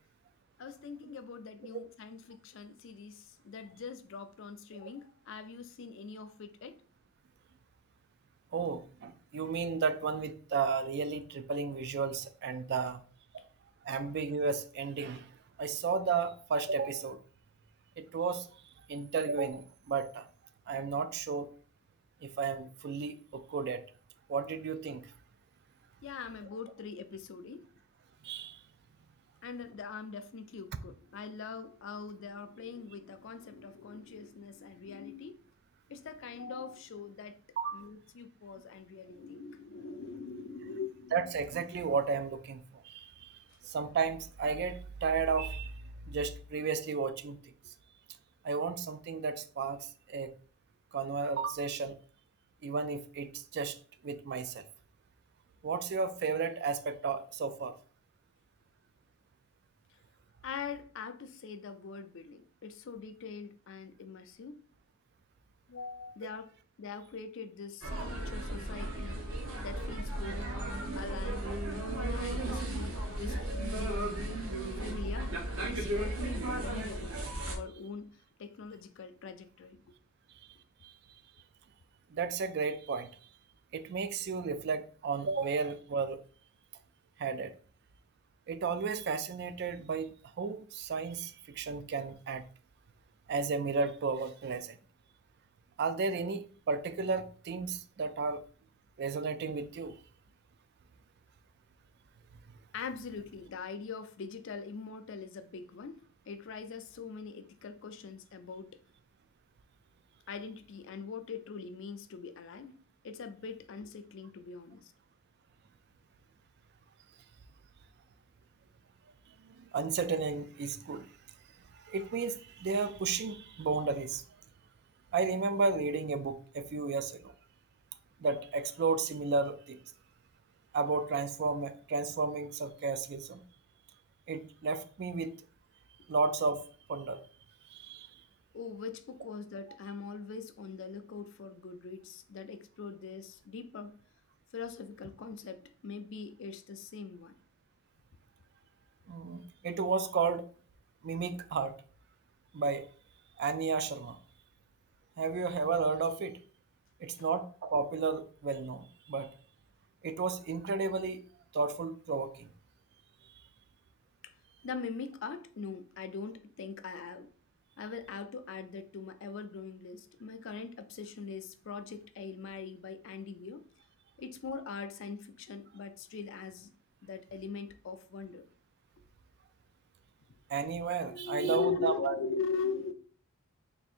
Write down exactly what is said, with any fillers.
I was thinking about that new science fiction series that just dropped on streaming. Have you seen any of it yet? Oh, you mean that one with uh, really tripling visuals and the ambiguous ending? I saw the first episode. It was intriguing, but I am not sure if I am fully hooked yet. What did you think? Yeah, I'm about three episode in, and the- I'm definitely hooked. I love how they are playing with the concept of consciousness and reality. It's the kind of show that makes you pause and really think. That's exactly what I am looking for. Sometimes I get tired of just previously watching things. I want something that sparks a conversation, even if it's just with myself. What's your favorite aspect of, so far? I'd have to say the world building. It's so detailed and immersive. They are they have created this future society that feels both alive and whiskey, whiskey familiar. It's make me wonder about our own technological trajectory. That's a great point. It makes you reflect on where we're headed. It always fascinated by how science fiction can act as a mirror to our present. Are there any particular themes that are resonating with you? Absolutely, the idea of digital immortal is a big one. It raises so many ethical questions about identity and what it truly means to be alive. It's a bit unsettling, to be honest. Unsettling is good. It means they are pushing boundaries. I remember reading a book a few years ago that explored similar themes about transform, transforming sarcasm. It left me with lots of wonder. Oh, which book was that? I'm always on the lookout for good reads that explore this deeper philosophical concept. Maybe it's the same one. It was called Mimic Art by Anya Sharma. Have you ever heard of it? It's not popular, well known, but it was incredibly thoughtful provoking. The mimic art? No, I don't think I have. I will have to add that to my ever growing list. My current obsession is Project Hail Mary by Andy Weir. It's more art, science fiction, but still has that element of wonder. Anywhere, I love the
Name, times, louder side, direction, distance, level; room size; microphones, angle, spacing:
voice 1, 0.6-6.8 26.0-27.7 29.4-35.4 35.9-37.4 37.7-41.3 60.4-64.7 65.7-66.5 66.8-69.2 69.6-70.5 70.9-71.5 72.1-74.0 74.8-77.2 77.5-78.1 78.4-79.8 102.7-108.8 110.3-112.7 113.0-114.9 138.5-144.0 144.5-147.4 157.2-157.3 164.2-164.3 164.6-167.3 167.8-173.6 174.2-176.7 177.0-178.5 181.1-182.9, left 5 dB, 60° left, 0.4 m, -42 dB
voice 2, 8.5-13.0 13.3-13.4 13.8-15.3 15.6-17.2 18.0-18.5 18.9-20.3 20.7-21.5 22.2-23.8 24.3-25.0 28.2-28.6 37.6-37.8 41.1-43.3 43.6-45.7 46.1-47.4 48.4-50.3 50.9-51.9 52.6-53.8 54.0-54.6 55.6-57.7 80.8-80.9 82.1-83.1 83.7-86.2 87.2-87.5 88.5-92.5 93.3-94.8 95.8-98.4 99.0-100.0 119.4-121.1 121.7-124.2 125.1-127.3 128.2-129.8 130.7-133.4 134.3-135.3 136.1-137.2 137.7-138.1 149.1-150.5 151.0-151.7 152.5-152.9 153.4-154.2 155.2-156.4 157.0-159.3 160.0-161.2 161.5-162.5 180.5-182.1, right 5 dB, 50° right, 0.3 m, -33 dB
sound 1, 67.8-77.5, right 1 dB, 65° right, 1.0 m, -35 dB
3.5 x 2.5 x 4.3 m
head